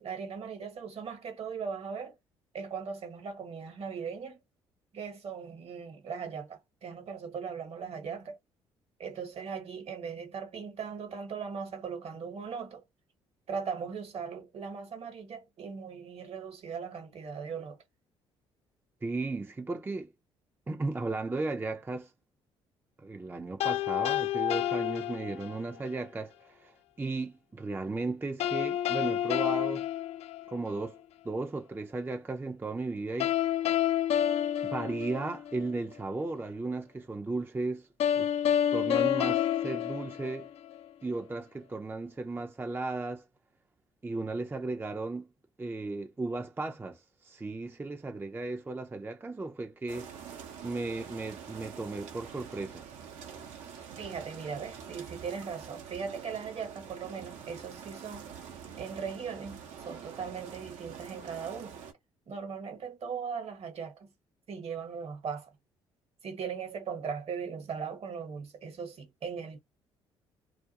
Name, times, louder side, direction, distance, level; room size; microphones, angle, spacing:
voice 1, 0.0-2.2 2.5-4.4 4.9-8.4 9.0-12.8 13.5-17.8 54.0-61.8 62.3-64.1 64.5-65.5 66.2-69.6, right 6 dB, 50° right, 1.1 m, -39 dB
voice 2, 19.0-20.1 20.7-22.1 23.0-29.9 30.5-33.4 34.6-37.9 38.2-38.3 38.7-40.5 41.0-43.2 44.0-45.3 45.6-50.1 50.6-52.9, right 3 dB, 15° right, 0.5 m, -35 dB
sound 1, 23.6-25.8 28.4-30.8 33.2-35.7 38.0-40.8, left 10 dB, 55° left, 0.4 m, -29 dB
sound 2, 49.9-61.9, right 7 dB, 70° right, 0.8 m, -46 dB
2.4 x 2.2 x 2.7 m
hypercardioid pair, 50°, 13 cm